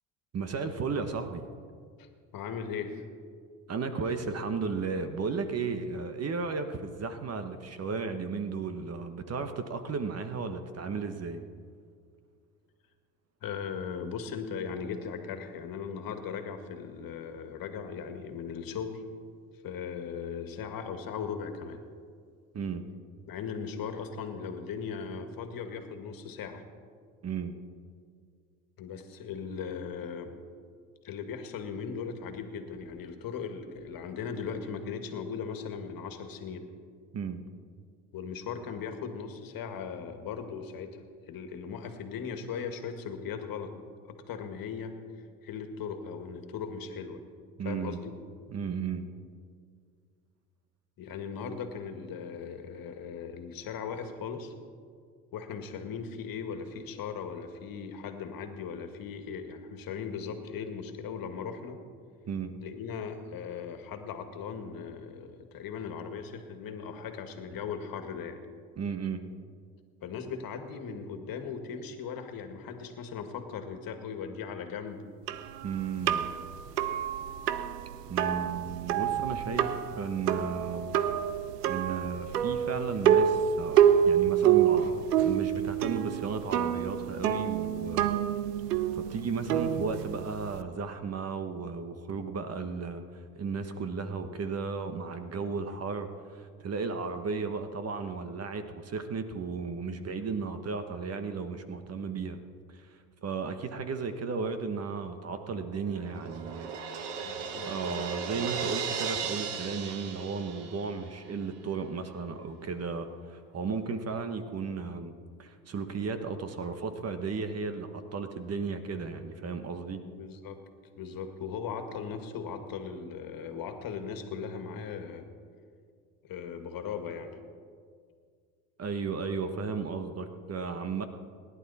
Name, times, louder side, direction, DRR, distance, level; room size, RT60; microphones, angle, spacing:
voice 1, 0.3-1.4 3.7-11.4 22.5-22.8 27.2-27.5 37.1-37.4 47.6-48.0 48.5-49.0 62.3-62.5 68.8-69.2 75.6-76.3 78.1-79.7 80.0-80.9 81.6-88.2 88.9-102.4 102.7-106.7 107.2-115.1 115.4-120.0 128.8-131.0, right 5 dB, 30° right, 9 dB, 1.3 m, -34 dB
voice 2, 2.0-3.0 13.4-19.0 19.6-21.8 23.3-26.6 28.8-30.4 31.0-36.7 38.1-43.7 44.1-45.0 45.4-47.2 47.6-48.1 51.0-54.5 55.3-61.8 62.6-68.4 70.0-75.0 79.5-79.6 95.6-95.8 107.2-107.7 119.9-120.6 121.0-125.2 126.2-127.3, left 6 dB, 45° left, 6 dB, 2.1 m, -38 dB
sound 1, 75.3-90.6, right 9 dB, 90° right, 0.9 m, -27 dB
Crash cymbal, 105.4-111.1, right 6 dB, 65° right, 2.0 m, -36 dB
26.5 x 11.5 x 4.3 m, 2.1 s
hypercardioid pair, 85°, 47 cm